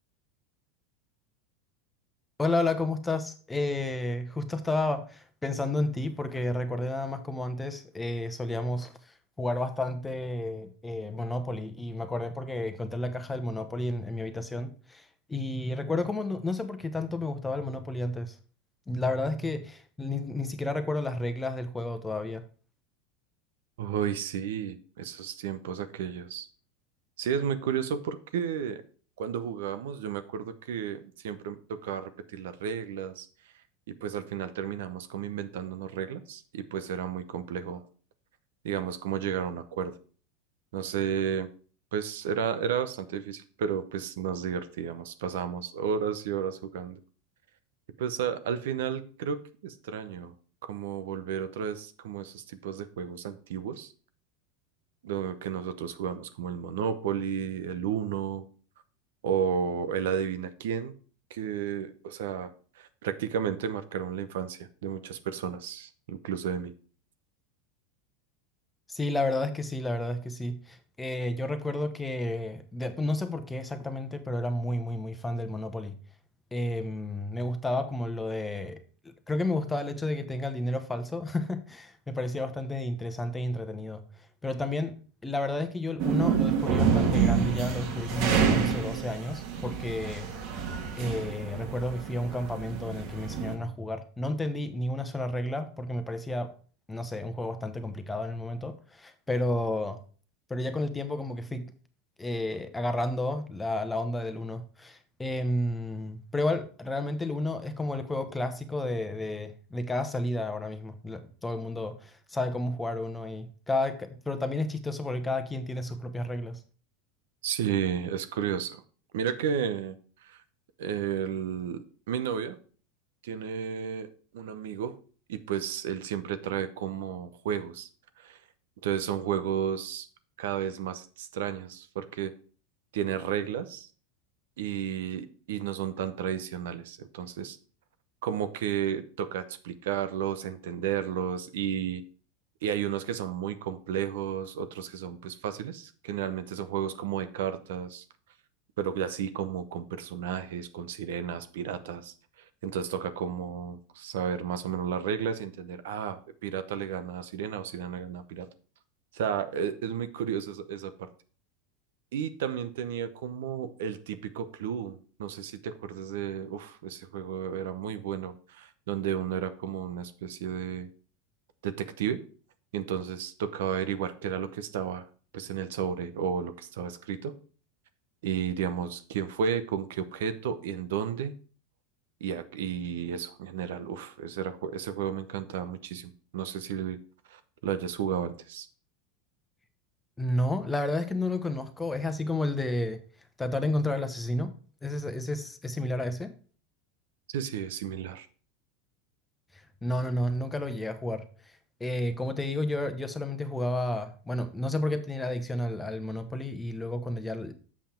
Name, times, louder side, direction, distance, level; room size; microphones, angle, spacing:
voice 1, 2.4-18.3 18.9-22.4 68.9-76.0 76.5-78.8 79.3-84.0 84.4-85.0 85.2-90.3 91.0-96.5 96.9-100.0 100.5-101.7 102.2-116.6 190.2-193.0 193.4-194.5 194.8-196.3 199.8-201.3 201.8-207.5, left 2 dB, 10° left, 1.0 m, -31 dB
voice 2, 23.8-26.5 27.2-28.8 29.2-33.3 33.9-37.8 38.6-39.9 40.7-41.5 41.9-47.0 48.0-50.3 50.6-53.9 55.0-58.5 59.2-60.9 61.3-66.7 117.4-118.8 119.1-120.0 120.2-120.4 120.8-122.6 123.2-125.0 125.3-127.9 128.2-128.4 128.8-130.1 130.4-132.3 132.9-133.9 134.6-137.6 138.2-142.0 142.6-148.0 148.8-152.1 152.6-158.5 159.1-161.1 162.1-170.9 171.6-172.2 172.7-175.1 175.3-177.3 178.2-181.3 182.2-187.0 187.3-188.7 197.3-198.3, right 8 dB, 80° right, 0.8 m, -32 dB
sound 1, 86.0-93.6, right 6 dB, 60° right, 1.6 m, -28 dB
7.3 x 5.6 x 4.4 m
supercardioid pair, 120°, 0 cm